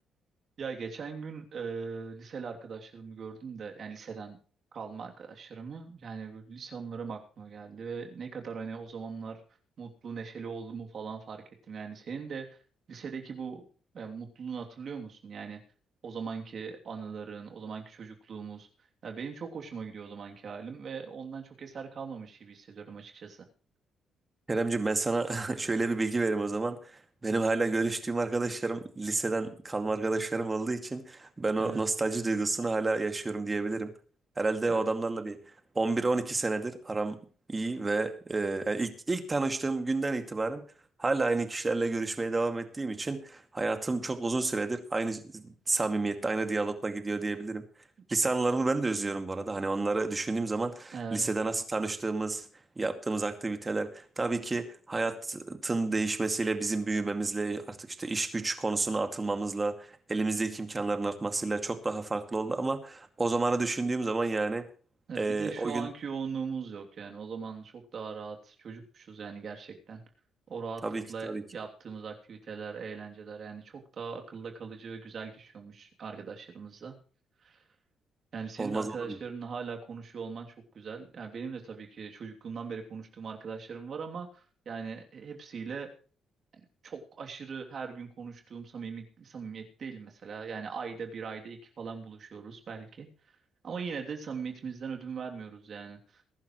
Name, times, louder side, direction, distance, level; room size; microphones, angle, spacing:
voice 1, 0.6-4.4 4.7-9.4 9.8-12.6 12.9-13.6 13.9-15.6 16.0-18.7 19.0-23.5 31.6-31.8 34.7-34.9 50.9-51.3 65.1-70.0 70.5-76.9 77.4-77.6 78.3-85.9 86.8-93.1 93.6-96.2, right 5 dB, 55° right, 3.0 m, -40 dB
voice 2, 24.5-26.9 27.2-33.9 34.4-35.4 35.8-37.2 37.5-40.7 41.0-47.6 48.1-52.5 52.8-64.7 65.1-65.9 70.8-71.4 78.6-79.2, right 3 dB, 25° right, 2.2 m, -30 dB
22.0 x 11.5 x 3.2 m
cardioid pair, 90°, 0 cm